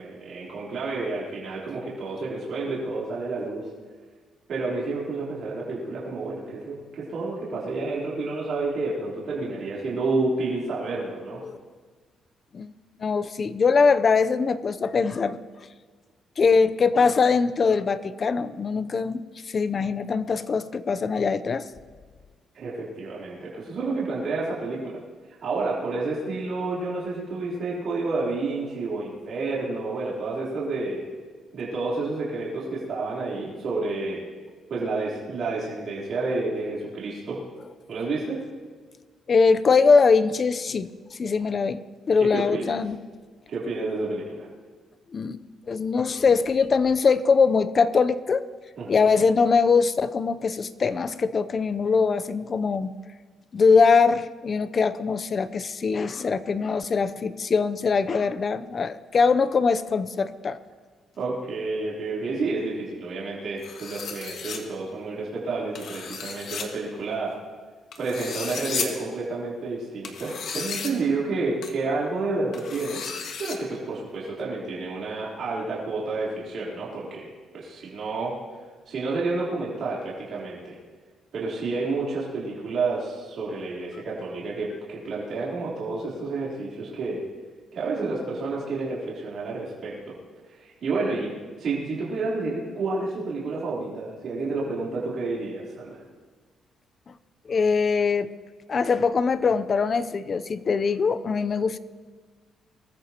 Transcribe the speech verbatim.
en Cónclave al final como que todo se resuelve, todo sale a la luz. Pero a mí sí me puso a pensar en la película como, bueno, ¿qué es, qué es todo lo que pasa allá adentro que uno no sabe que de pronto terminaría siendo útil saberlo, ¿no? No, sí, yo la verdad a veces me he puesto a pensar qué, qué pasa dentro del Vaticano. Uno nunca se imagina tantas cosas que pasan allá detrás. Efectivamente, pues eso es lo que plantea esa película. Ahora, por ese estilo, yo no sé si tuviste el Código Da Vinci o Inferno, bueno, todas estas de, de todos esos secretos que estaban ahí sobre pues, la, des, la descendencia de, de Jesucristo. ¿Tú las viste? El Código Da Vinci sí, sí, sí me la vi, pero la otra no. ¿Qué opinas de esa película? Pues no sé, es que yo también soy como muy católica y a veces no me gusta como que esos temas que toquen y uno lo hacen como dudar y uno queda como, ¿será que sí? ¿Será que no? ¿Será ficción? ¿Será que verdad? Queda uno como desconcertado. Ok, ok, sí, es difícil. Obviamente pues, las creencias de todos son muy respetables y precisamente la película presenta una realidad completamente distinta. En el sentido que, que algo de verdad tiene, pero que pues, por supuesto también tiene una alta cuota de ficción, ¿no? Porque pues, si no, si no sería un documental prácticamente. Pero sí hay muchas películas sobre la Iglesia Católica que, que plantean como todos estos ejercicios que, que a veces las personas quieren reflexionar al respecto. Y bueno, y si, si tú pudieras decir cuál es tu película favorita, si alguien te lo pregunta, ¿tú qué dirías, Sandra? Eh, hace poco me preguntaron eso y yo si te digo, a mí me gusta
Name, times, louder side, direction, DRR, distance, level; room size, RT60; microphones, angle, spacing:
voice 1, 0.0-3.7 4.5-11.4 22.5-25.0 25.4-31.0 31.5-34.2 34.7-37.4 37.9-38.4 42.2-42.7 43.5-44.5 48.8-49.2 61.2-67.4 68.0-73.0 73.4-77.3 77.5-78.3 78.9-80.8 81.3-87.2 87.7-90.1 90.6-91.3 91.6-96.0, right 3 dB, 65° right, -6 dB, 3.6 m, -30 dB
voice 2, 13.0-15.4 16.4-21.7 39.3-41.8 42.1-43.0 45.1-45.4 45.7-48.4 48.9-52.9 53.5-60.6 97.1-97.2 97.5-98.3 98.7-101.8, left 5 dB, 40° left, 14 dB, 0.6 m, -22 dB
sound 1, 63.6-64.6 65.8-66.7 67.9-68.9 70.0-70.9 71.6-71.7 72.5-73.6, left 6 dB, 65° left, 1.8 m, -34 dB
22.5 x 14.0 x 3.0 m, 1.5 s
cardioid pair, 90°, 0 cm